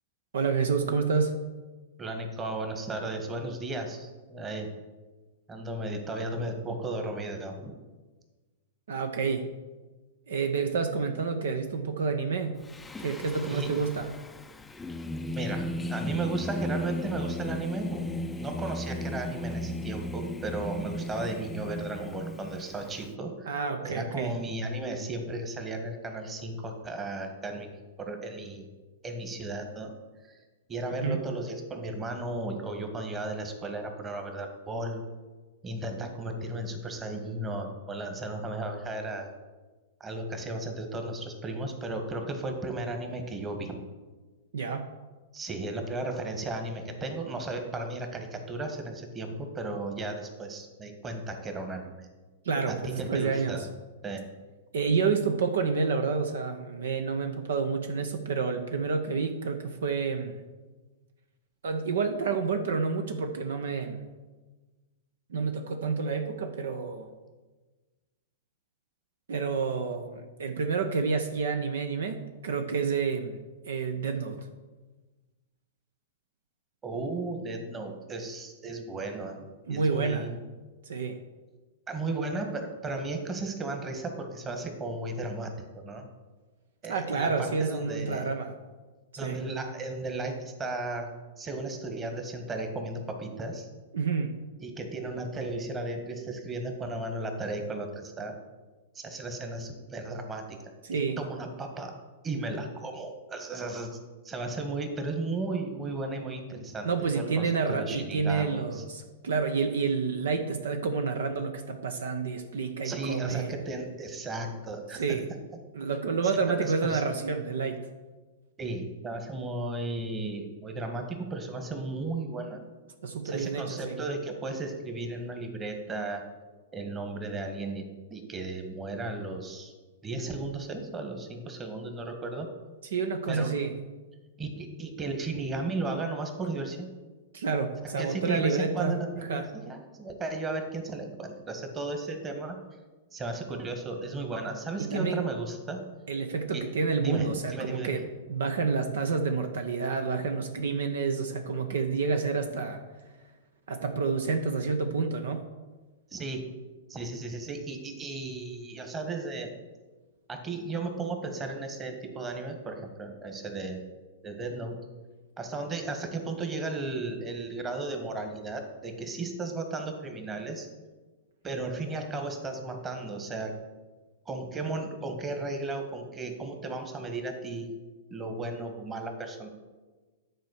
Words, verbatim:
Hola Jesús, ¿cómo estás? Hola Nico, buenas tardes, buenos días. Eh, ando medio, todavía ando medio poco dormido. Ah, ok. Eh, me estabas comentando que has visto un poco de anime. ¿Qué, qué es lo que más te Y gusta? mira, a mí me gusta, generalmente me gusta el anime. No conocía que era anime en ese tiempo, pero me gustaba de niño ver Dragon Ball cuando estaba chico. Ah, ok, Era ok. como mi anime siempre que salía en el canal cinco acá, acá en mi, por- en mi, en mi ciudad, ¿no? Y era verlo todos Ujú. los días con mi hermano, o, o yo cuando llegaba de la escuela era ponerme a ver Dragon Ball, intentar convertirme en Super Saiyajin o, o lanzar una Kamehameha, era algo que hacíamos entre todos nuestros primos, pero creo que fue el primer anime que yo vi. Ya. Sí, es la primera referencia a anime que tengo. No sabe, para mí era caricaturas en ese tiempo, pero ya después me di cuenta que era un anime. ¿A Claro, ti pues qué te después de gusta? años. Eh, Eh, yo he visto poco anime, la verdad. O sea, me, no me he empapado mucho en eso, pero el primero que vi creo que fue mm, ah, igual Dragon Ball, pero no mucho porque no me, no me tocó tanto la época, pero, pero el primero que vi así anime, anime, creo que es de eh, Death Note. oh, Death Note es, es bueno, ¿eh? Es Muy muy, buena. Sí. ah, muy buena, pero para mí hay cosas que van risa porque se hace como muy dramático, ¿no? Ah, Eh, la claro, sí, parte es un ultra donde, drama. donde, Sí. la, donde Light está, según estudiando, haciendo tarea y comiendo papitas Ujú. y que tiene una televisión adentro y está escribiendo con una mano la tarea y con la otra está, se hace una escena súper dramática y tomo Sí, una papa y me la como. O sea, se, se- se me hace muy, pero es muy, muy buena y muy no, interesante pues y todo el tiene concepto de narra los y tiene shinigamis. los, claro, y el, y el Light está como narrando lo que está pasando y explica y Sí, o sea que come. ten, exacto. Sí, lo, que- lo más Se me dramático hace, es la pues, narración del Light. sí, se me hace muy, muy dramático, pero se me hace muy buena. O Está súper sea, ese bien hecho, concepto sí. de que puedes escribir en una libreta el nombre de alguien y, y que muera a los diez segundos, ¿es? O a los cinco segundos, no recuerdo. Sí, una cosa Pero, así. y que, y que el Shinigami lo haga nomás por diversión. O Claro, sea, se que así botó que la de vez en cuando libreta. lo tenga así, Ajá. ya, se me cayó a ver quién se la encuentra. O sea, todo ese tema se me hace curioso, es muy buena. Y ¿Sabes qué otra me también gusta? el efecto que Y, tiene el mundo, o dime, sea, dime, como dime, dime. que bajan las tasas de mortalidad, bajan los crímenes, o sea, como que llega a ser hasta, hasta producente hasta cierto punto, ¿no? Sí, sí, sí, sí, sí, sí. Y, y, y, o sea, desde aquí yo me pongo a pensar en ese tipo de animes, por ejemplo, ese de, de Death Note. ¿Hasta dónde, hasta qué punto llega el, el grado de moralidad de que sí estás matando criminales, pero al fin y al cabo estás matando? O sea, ¿con qué, mon- con qué regla o con qué, cómo te vamos a medir a ti lo bueno o mala persona?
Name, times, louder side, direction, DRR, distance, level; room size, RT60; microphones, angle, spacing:
voice 1, 0.3-1.4 8.9-9.5 10.3-12.6 13.0-14.1 23.5-24.4 31.0-31.2 44.5-44.9 52.4-53.7 54.7-60.4 61.6-64.0 65.3-67.1 69.3-73.4 73.6-74.5 79.7-80.3 80.8-81.2 86.9-88.5 89.2-89.4 93.9-94.3 100.8-101.2 106.8-113.5 114.9-115.3 115.7-117.8 123.0-124.0 132.9-133.7 137.3-139.5 144.8-145.3 146.1-148.0 148.3-152.8 153.7-155.4, right 5 dB, 65° right, 7 dB, 0.7 m, -29 dB
voice 2, 2.0-4.7 5.5-7.8 13.4-13.8 15.3-23.6 23.8-27.7 28.0-28.7 29.0-29.9 30.2-30.4 30.7-35.0 35.6-39.3 40.0-43.8 45.3-52.1 52.7-53.7 54.0-54.2 76.8-80.4 81.9-86.1 86.8-88.3 89.2-91.1 91.4-93.7 94.6-98.4 98.9-100.7 101.2-101.9 102.2-104.0 104.2-106.9 107.1-108.8 112.8-115.2 116.5-117.0 118.6-122.6 123.2-126.2 126.7-129.7 130.0-132.5 133.3-133.6 134.4-136.9 137.8-142.6 143.1-145.8 146.5-146.7 147.0-148.0 156.1-156.5 156.9-159.5 160.3-163.8 164.2-164.8 165.4-170.7 171.4-173.6 174.2-177.8 178.1-179.5, right 2 dB, 20° right, 5 dB, 1.5 m, -35 dB
Singing, 12.7-23.1, left 1 dB, 10° left, 0.5 m, -35 dB
10.5 x 4.5 x 6.4 m, 1.3 s
figure-of-eight pair, 105°, 0 cm